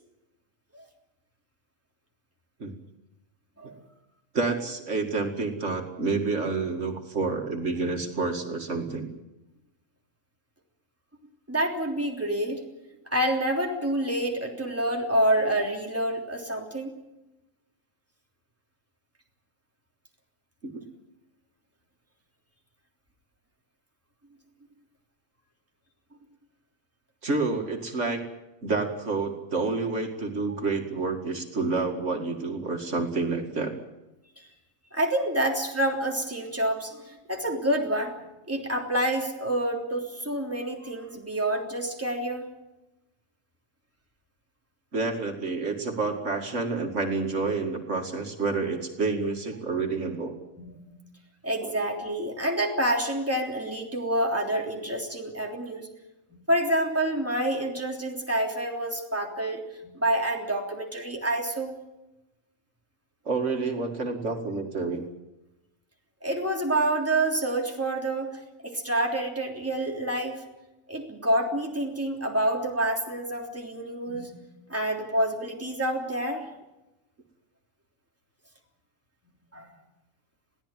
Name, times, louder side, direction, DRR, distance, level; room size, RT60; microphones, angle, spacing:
voice 1, 4.3-9.1 20.6-20.8 27.2-28.2 28.6-33.7 44.9-50.4 51.6-51.8 63.3-65.0, right 3 dB, 70° right, 3 dB, 2.5 m, -29 dB
voice 2, 11.5-12.6 13.0-16.9 30.5-30.6 34.4-34.5 34.9-38.2 38.5-42.5 50.6-50.9 51.4-55.9 56.3-61.8 66.2-68.3 68.6-70.4 70.9-74.4 74.7-76.4 79.5-79.7, right 1 dB, 10° right, 0 dB, 3.4 m, -28 dB
22.0 x 16.0 x 9.1 m, 0.97 s
omnidirectional pair, 1.3 m